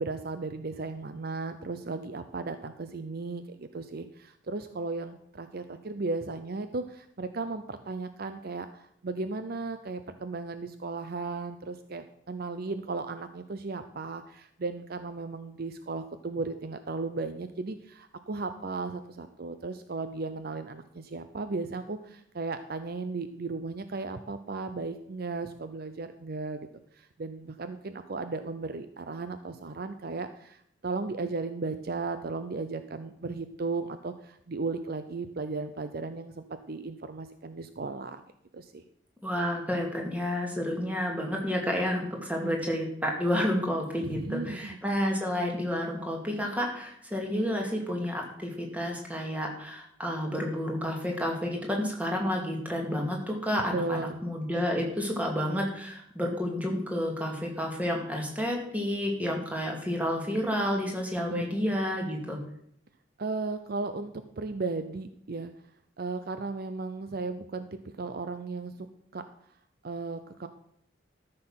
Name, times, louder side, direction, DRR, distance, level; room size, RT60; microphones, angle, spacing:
voice 1, 0.0-26.7 26.9-38.2 38.5-38.8 42.4-42.8 44.0-44.8 53.7-54.2 61.3-61.4 63.2-65.5 66.0-67.7 68.0-68.7 69.1-69.2 69.8-70.5, right 3 dB, 55° right, 10 dB, 0.6 m, -35 dB
voice 2, 39.2-62.4, equal, 10° right, 0 dB, 2.4 m, -30 dB
13.5 x 6.7 x 5.7 m, 0.69 s
head